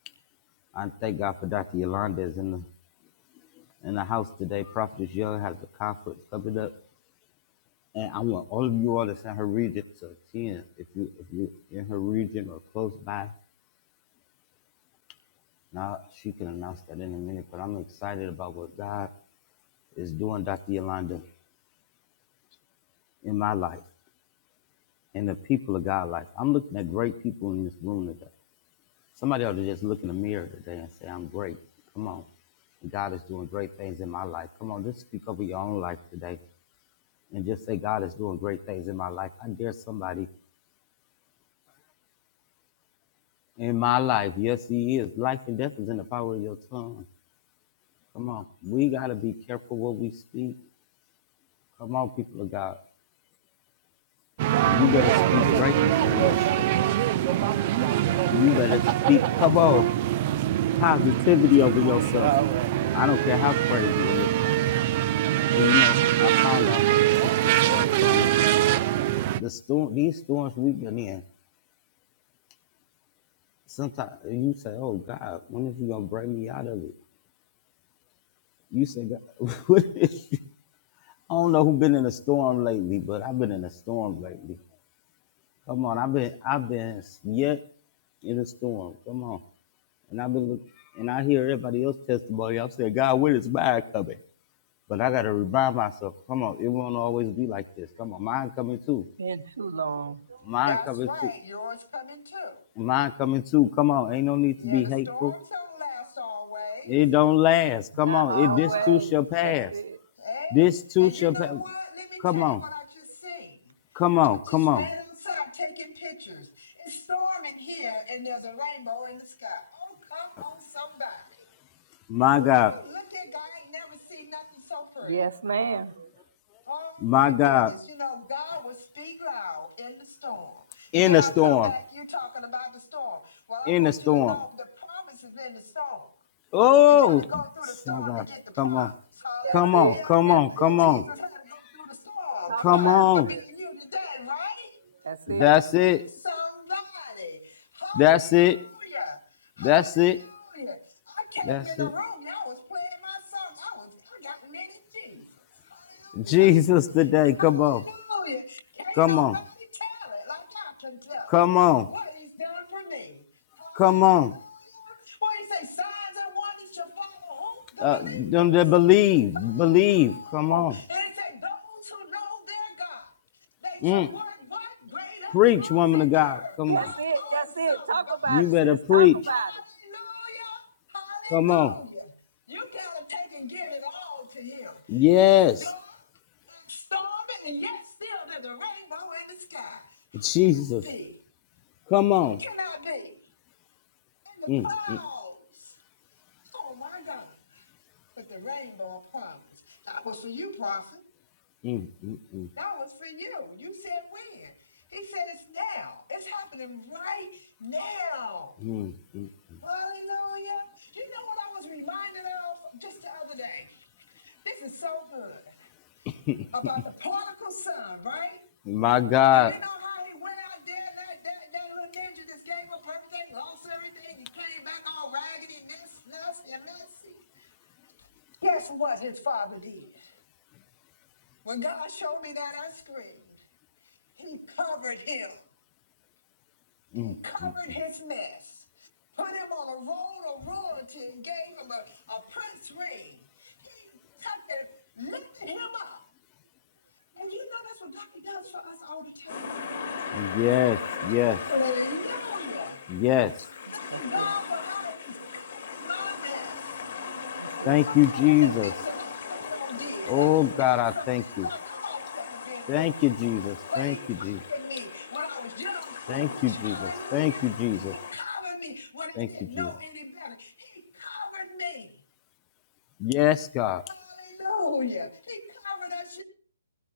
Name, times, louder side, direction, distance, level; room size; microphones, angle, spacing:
voice 1, 0.7-2.6 3.8-6.7 7.9-10.6 11.0-13.3 15.7-16.0 16.2-19.1 20.0-21.2 23.2-23.8 25.1-28.1 29.2-31.5 32.0-32.2 32.9-34.9 35.3-36.4 37.3-40.3 43.6-47.0 48.1-50.5 51.8-52.8 54.6-56.6 58.3-59.9 60.8-62.3 62.9-64.3 65.5-66.8 67.4-68.3 69.4-71.2 73.7-76.9 78.7-80.2 81.3-84.5 85.7-87.6 88.2-89.4 90.1-90.6 91.0-94.1 94.9-99.0 100.5-101.1 102.8-105.3 106.9-109.7 110.5-111.6 112.2-112.6 113.9-114.8 122.1-122.7 127.0-127.7 130.9-131.7 133.7-134.4 136.5-137.2 137.9-138.2 138.6-138.9 139.5-141.0 142.6-143.3 145.3-146.0 148.0-148.6 149.6-150.2 151.5-151.9 156.1-157.8 159.0-159.4 161.3-161.9 163.8-164.3 167.8-170.7 173.8-174.1 175.3-176.8 178.3-179.2 181.3-181.7 184.9-185.6 190.1-190.8 191.9-192.4 194.5-195.0 201.6-202.5 208.6-209.3 216.1-216.5 218.7-219.5 236.9-237.1 250.1-251.4 252.9-253.3 257.6-258.7 260.1-261.5 262.7-263.9 264.2-264.4 266.1-267.9 269.2-269.3 269.6-269.7 273.0-273.8, left 14 dB, 25° left, 0.5 m, -24 dB
sound 1, 54.4-69.4, right 13 dB, 40° right, 0.5 m, -23 dB
voice 2, 99.2-100.5 108.1-109.2 109.4-110.0 123.3-123.4 125.0-126.1 139.4-140.0 140.3-140.8 142.5-143.4 145.0-145.5 176.7-179.5 253.7-254.3 257.0-257.8, right 5 dB, 75° right, 0.8 m, -29 dB
voice 3, 100.7-102.6 104.6-107.0 108.3-109.0 110.2-110.7 111.0-114.0 114.3-121.5 122.4-125.2 126.7-136.1 136.9-140.1 140.8-144.8 145.4-145.9 146.2-149.9 150.2-155.3 155.6-156.5 157.4-161.3 161.9-163.2 163.6-163.8 164.3-168.5 169.4-173.1 173.6-178.2 178.5-178.6 179.2-182.0 182.5-184.8 185.2-186.0 186.5-191.2 192.2-193.2 194.3-195.8 196.5-197.7 198.2-201.0 202.6-208.5 209.6-213.8 214.1-215.7 216.0-216.1 216.5-218.4 219.3-227.5 228.0-228.1 228.4-230.2 231.4-233.4 233.8-235.4 237.0-238.9 239.1-243.9 244.2-244.7 244.9-246.0 247.2-249.7 251.2-252.8 253.4-256.8 257.8-263.0 263.7-267.5 267.7-272.0 273.9-276.2, left 5 dB, 70° left, 2.0 m, -35 dB
sound 2, 249.3-268.1, left 6 dB, 55° left, 1.6 m, -38 dB
20.5 x 16.5 x 2.3 m
hypercardioid pair, 140°, 0 cm